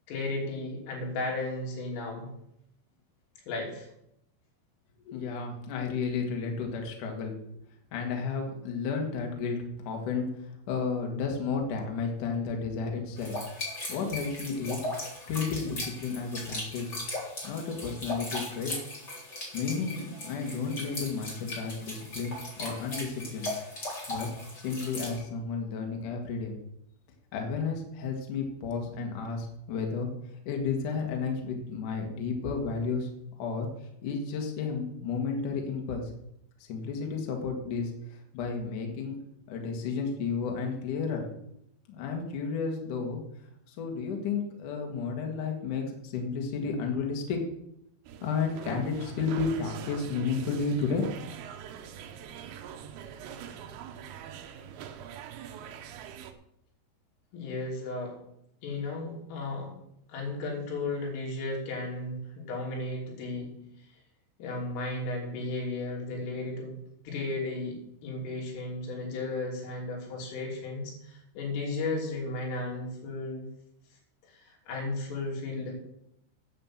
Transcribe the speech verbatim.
clarity and balance in um, life. Yeah, I really relate to that struggle. And I have learned that guilt often uh, does more damage than the desire itself. What helps me is treating discipline as a practice, not a personality trait. Meaning, I don't label myself as disciplined or undisciplined, but simply as someone learning every day. Awareness helps me pause and ask whether a desire aligns with my deeper values or is just a momentary impulse. Simplicity supports this by making a decision fewer and clearer. I am curious though, so do you think uh, modern life makes simplicity unrealistic? And can it still be practiced meaningfully today? Yes, uh, you know, uh, uncontrolled leisure can dominate the uh, mind and behavior. They lead to greedy, impatience, and jealous and uh, frustrations. And desires remain unful- unfulfilled.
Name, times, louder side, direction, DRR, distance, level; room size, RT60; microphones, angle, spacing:
voice 1, 0.1-2.3 3.5-3.9 57.3-58.1 58.6-59.7 60.1-63.5 64.4-66.8 67.0-73.5 74.3-75.7, left 2 dB, 80° left, -2 dB, 5.5 m, -34 dB
voice 2, 5.1-7.3 7.9-9.6 9.9-10.3 10.7-13.4 13.9-14.8 15.3-16.9 17.4-18.7 19.5-23.5 24.1-24.3 24.5-26.5 27.3-30.1 30.5-33.1 33.4-33.7 34.0-36.1 36.7-39.2 39.5-41.2 41.9-43.2 43.7-47.4 48.2-51.0, left 5 dB, 55° left, 2 dB, 2.5 m, -32 dB
sound 1, 13.2-25.2, left 1 dB, 25° left, 3.6 m, -38 dB
sound 2, 48.0-56.3, right 8 dB, 85° right, 2.2 m, -43 dB
10.0 x 7.5 x 7.4 m, 0.78 s
omnidirectional pair, 5.8 m